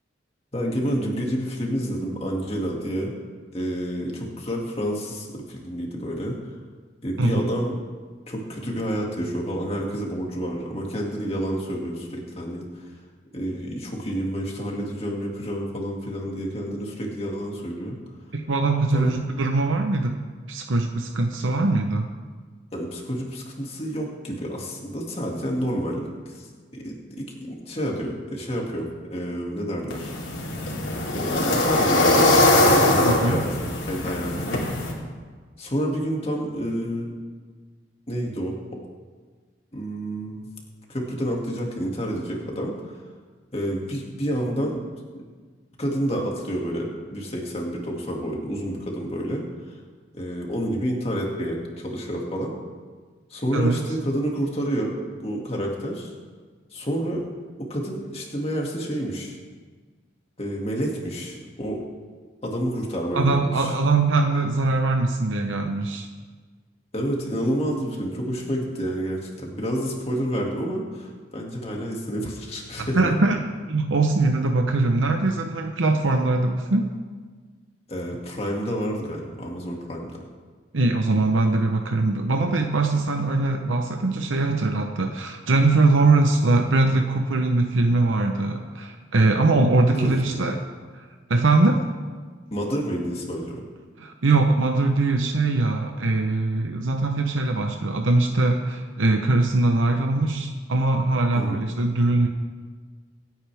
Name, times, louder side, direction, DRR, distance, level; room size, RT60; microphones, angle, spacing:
voice 1, 0.5-3.1 3.5-6.4 7.0-7.8 8.3-12.9 13.3-18.0 18.9-19.2 22.7-26.5 26.7-30.1 31.1-34.6 35.6-37.1 38.1-38.6 39.7-40.5 40.9-43.0 43.5-44.8 45.8-49.8 50.2-52.6 53.3-56.1 56.7-57.2 57.6-59.4 60.4-61.8 62.4-63.7 66.9-73.1 77.9-80.2 89.9-90.5 92.5-93.6 101.4-101.6, equal, 30° left, -1 dB, 2.3 m, -29 dB
voice 2, 18.3-20.2 20.5-22.1 33.0-33.4 53.5-53.8 63.1-66.1 72.8-73.4 73.7-76.9 80.7-90.6 91.0-91.9 94.0-102.3, right 2 dB, 85° right, 4 dB, 0.9 m, -22 dB
sound 1, 29.9-34.9, left 1 dB, 80° left, 3.1 m, -21 dB
25.5 x 9.3 x 3.5 m, 1.5 s
head